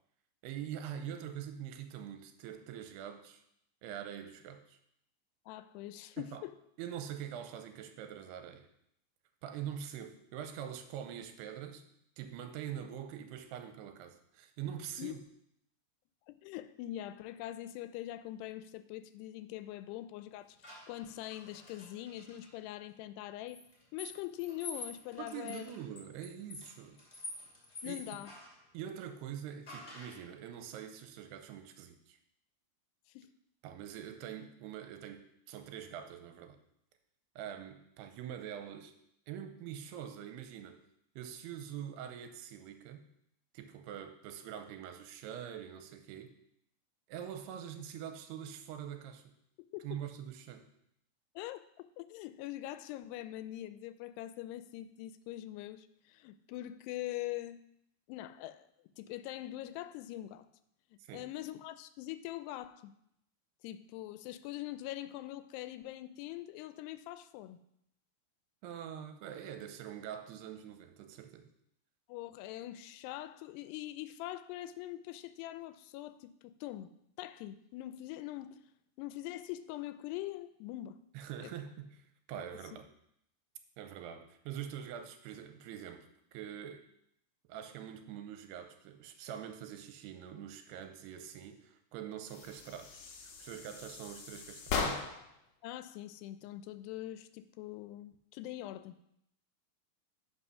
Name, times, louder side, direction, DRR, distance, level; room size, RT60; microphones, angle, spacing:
voice 1, 0.4-3.4 3.8-4.8 6.2-6.4 6.8-8.7 9.4-11.8 12.2-15.2 25.2-27.0 27.8-28.0 28.7-32.2 33.6-36.6 37.4-38.9 39.3-40.8 41.2-43.1 43.5-46.3 47.1-49.2 49.8-50.6 61.1-61.3 68.6-71.5 81.1-82.0 82.3-82.8 83.8-86.1 86.3-86.8 87.5-95.0, right 9 dB, 90° right, 7 dB, 2.7 m, -44 dB
voice 2, 5.5-6.6 15.0-15.1 16.3-23.6 23.9-25.7 27.8-28.3 33.1-33.3 49.7-49.8 51.4-51.6 52.0-57.6 58.1-58.7 59.0-60.5 61.1-62.9 63.6-67.6 72.1-76.9 77.2-78.6 79.0-81.0 81.4-81.5 95.6-99.1, left 14 dB, 85° left, 12 dB, 2.6 m, -43 dB
sound 1, 20.6-22.5 23.5-28.6 29.7-30.3, left 2 dB, 20° left, 2.1 m, -48 dB
sound 2, 92.3-95.4, left 5 dB, 70° left, 1.7 m, -39 dB
9.9 x 5.7 x 5.5 m, 0.77 s
omnidirectional pair, 4.7 m